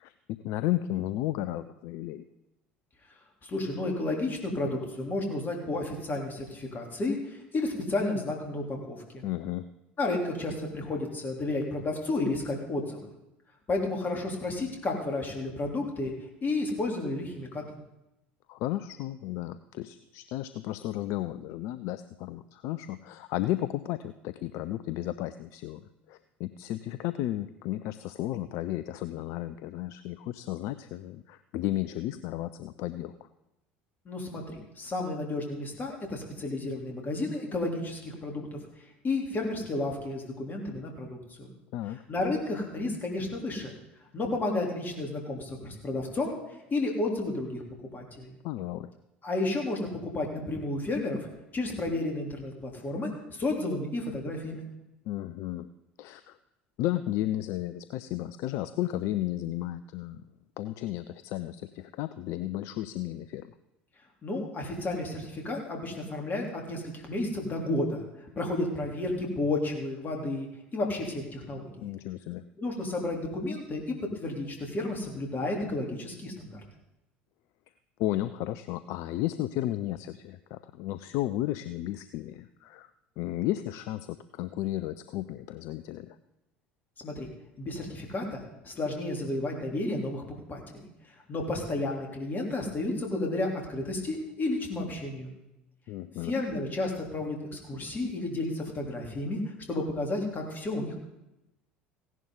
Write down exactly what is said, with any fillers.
Ведь на рынке много разных заявлений. Слушай, ну экологичную продукцию можно узнать по официальной сертификации или специальным знаком на упаковке. Угу. На рынках часто приходится доверять продавцу или искать отзывы. Поэтому хорошо спросить, как выращивали продукты и использовали ли химикаты. Хорошо, да. То есть считаешь, что простой разговор даже, да, даст информацию. Хорошо. А где покупать вот такие продукты безопаснее всего? Ведь сертификаты, мне кажется, сложно проверить, особенно на рынке, знаешь, и хочется знать, где меньше риск нарваться на подделку. Ну смотри, самые надежные места – это специализированные магазины экологических продуктов и фермерские лавки с документами на продукцию. А. На рынках риск, конечно, выше, но помогает личное знакомство с продавцом или отзывы других покупателей. Пожалуй. А еще можно покупать напрямую у фермеров через проверенные интернет-платформы с отзывами и фотографиями. Угу. Да, дельный совет, спасибо. Скажи, а сколько времени занимает получение от официального сертификата для небольшой семейной фермы? Ну, официальный сертификат обычно оформляют от нескольких месяцев до года. Проходят проверки почвы, воды и вообще всех технологий. Ничего себе. Нужно собрать документы и подтвердить, что ферма соблюдает экологические стандарты. Понял, хорошо. А если у фермы нет сертификата, но все выращено без химии, есть ли шанс вот конкурировать с крупными производителями? Смотри, без сертификата сложнее завоевать доверие новых покупателей. Но постоянные клиенты остаются благодаря открытости и личному общению. Mm-hmm. Фермеры часто проводят экскурсии или делятся фотографиями, чтобы показать, как все у них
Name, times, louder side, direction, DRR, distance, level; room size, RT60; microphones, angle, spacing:
voice 1, 0.4-2.2 9.2-9.7 18.5-33.1 41.7-42.0 48.4-48.9 55.1-55.7 56.0-56.4 56.8-60.2 60.6-63.5 71.8-72.4 78.0-82.9 83.2-86.2 95.9-96.3, left 14 dB, 55° left, 13 dB, 0.5 m, -33 dB
voice 2, 3.4-9.2 10.0-13.1 13.7-16.1 16.4-17.6 34.0-38.6 39.0-41.5 42.1-43.8 44.1-46.3 46.7-47.6 47.9-48.3 49.2-54.6 64.2-68.0 68.4-70.5 70.7-71.9 72.6-76.6 87.0-87.3 87.6-90.2 90.5-90.9 91.3-95.3 96.2-99.4 99.7-101.0, left 2 dB, 30° left, 1 dB, 3.4 m, -32 dB
16.5 x 11.0 x 3.9 m, 0.91 s
figure-of-eight pair, 65°, 6 cm